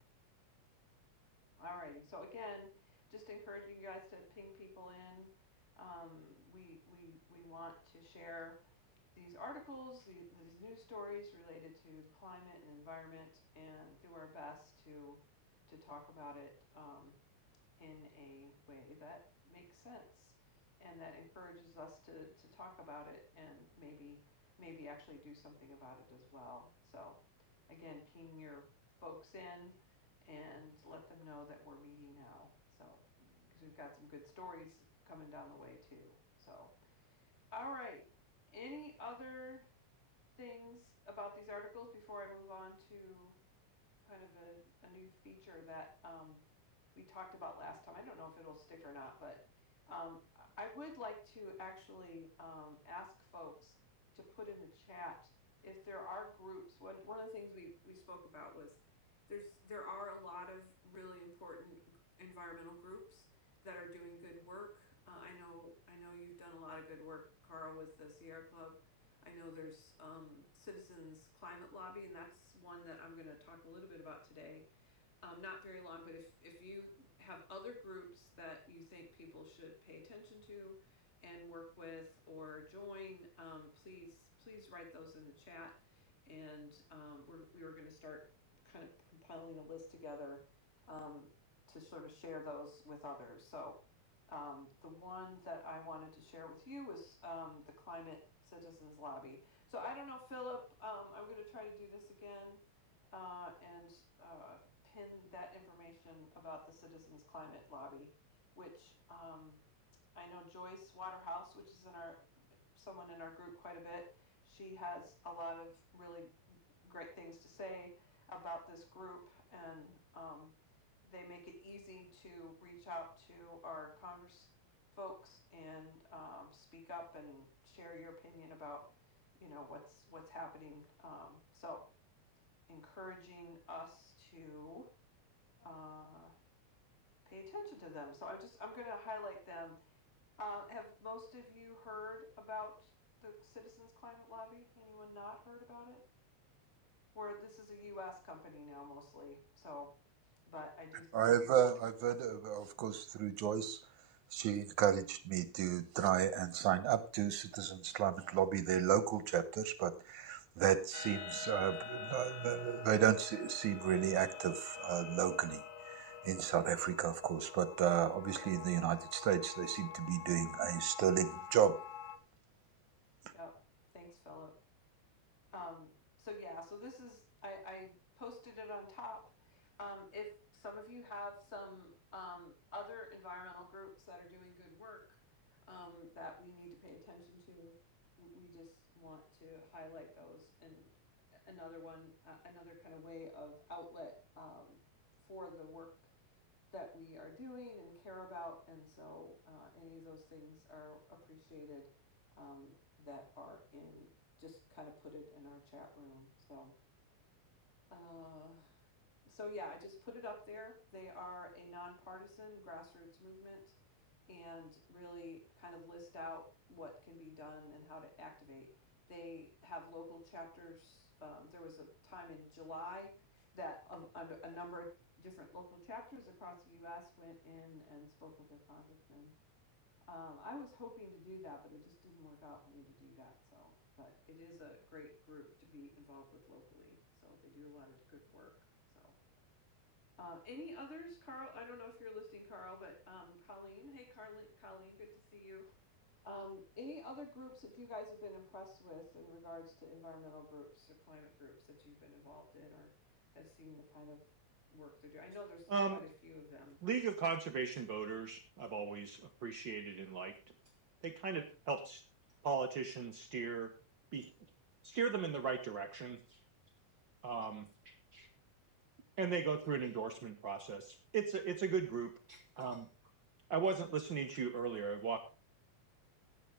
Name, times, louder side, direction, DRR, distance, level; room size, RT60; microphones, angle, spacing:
voice 1, 1.6-5.3 5.8-8.5 9.1-13.3 13.5-15.2 15.7-17.2 17.8-19.2 19.4-20.3 20.8-24.2 24.6-27.2 27.7-28.6 29.0-29.7 30.2-32.5 32.8-36.7 37.2-37.3 37.5-38.0 38.5-39.7 40.4-43.3 44.1-46.4 47.0-49.4 49.9-53.7 54.1-55.3 55.6-58.7 59.3-61.8 62.2-63.3 63.6-68.7 69.2-88.2 88.6-88.9 89.2-90.4 90.9-91.3 91.7-93.7 94.3-102.6 103.1-104.6 104.8-108.1 108.6-109.6 110.1-112.2 112.8-116.6 116.8-120.5 121.0-124.5 125.0-128.8 129.4-131.8 132.7-134.9 135.6-136.4 137.3-139.8 140.4-142.9 143.2-146.0 147.1-149.9 150.5-151.1 173.3-173.5 173.9-174.5 175.5-175.9 176.2-180.3 180.5-185.0 185.7-187.7 188.2-190.9 191.3-194.8 195.2-195.9 196.7-201.9 202.4-204.1 204.4-206.8 207.9-208.8 209.2-213.6 214.3-216.4 216.7-218.7 219.1-224.9 225.2-229.3 230.1-238.5 240.2-245.7 246.2-252.9 253.3-254.2 254.7-256.8, left 2 dB, 25° left, 2 dB, 2.3 m, -50 dB
voice 2, 151.1-153.8 154.3-171.8, right 10 dB, 85° right, 13 dB, 2.5 m, -33 dB
sound 1, 160.9-172.2, left 8 dB, 90° left, 2.7 m, -47 dB
voice 3, 255.7-256.0 256.8-260.4 261.0-262.0 262.4-263.7 264.1-264.3 264.8-266.4 267.2-268.3 269.2-272.9 273.5-275.2, right 5 dB, 60° right, 5 dB, 1.2 m, -38 dB
17.0 x 9.1 x 3.5 m, 0.34 s
omnidirectional pair, 3.4 m